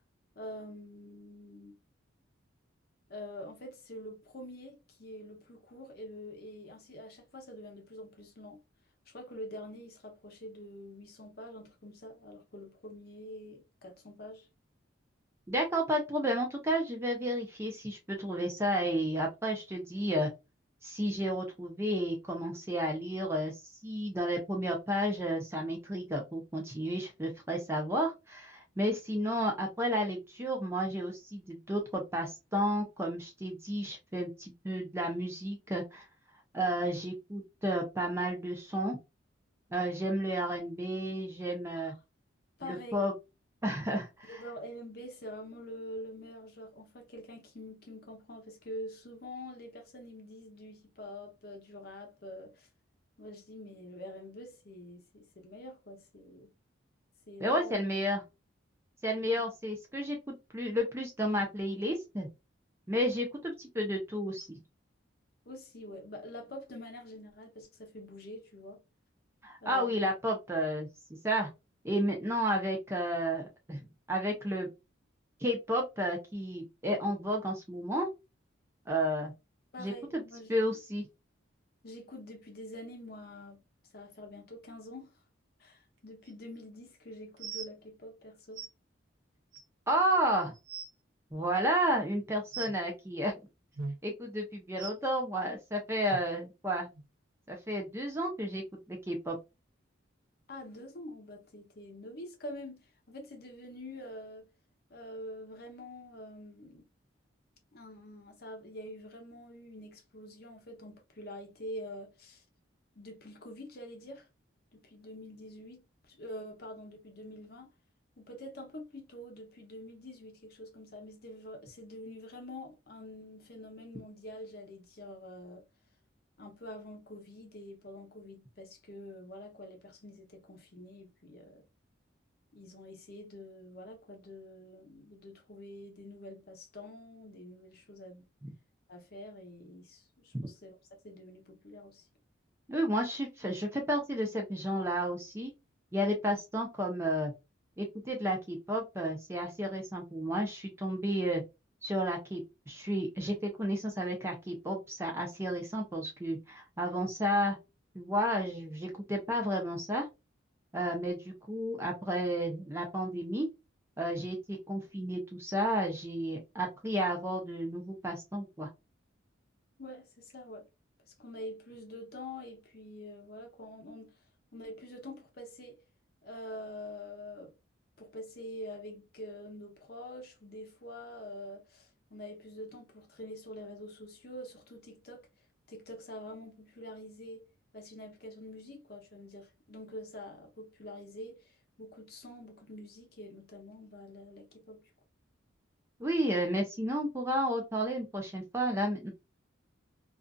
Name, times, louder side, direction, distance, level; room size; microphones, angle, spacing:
voice 1, 0.4-1.8 3.1-8.6 9.1-14.5 41.8-42.0 42.6-43.0 44.3-52.7 53.2-56.5 57.3-57.8 59.2-59.4 65.5-68.8 69.6-70.1 79.7-80.5 81.8-83.6 83.9-85.2 85.6-88.6 100.5-104.5 104.9-106.9 107.7-112.4 113.0-114.3 114.7-117.7 118.2-125.7 126.4-131.6 132.5-138.3 138.9-140.7 141.0-142.1 169.8-170.7 171.0-174.1 174.5-175.8 176.2-177.5 178.0-185.3 185.7-187.4 187.7-194.8, left 1 dB, 50° left, 0.7 m, -46 dB
voice 2, 15.5-20.3 20.8-36.0 36.5-39.0 39.7-41.9 42.6-43.1 43.6-44.3 57.4-58.2 59.0-62.3 62.9-64.6 69.4-70.9 71.2-71.5 71.8-74.7 75.4-78.1 78.9-79.3 79.8-80.2 80.5-81.1 89.9-90.5 91.3-93.3 94.0-96.9 97.5-99.4 138.4-138.5 140.3-140.4 142.7-145.5 145.9-147.3 147.8-151.4 151.8-157.6 157.9-160.1 160.7-163.5 164.0-168.7 196.0-199.1, equal, 15° right, 0.5 m, -32 dB
sound 1, 87.4-87.7 88.5-88.7 89.5-89.6 90.2-90.3 90.5-90.9 92.5-92.7 93.7-94.0 94.8-94.9 96.1-96.2 96.9-97.0 97.7-97.8, right 4 dB, 80° right, 0.6 m, -39 dB
2.5 x 2.4 x 2.2 m
head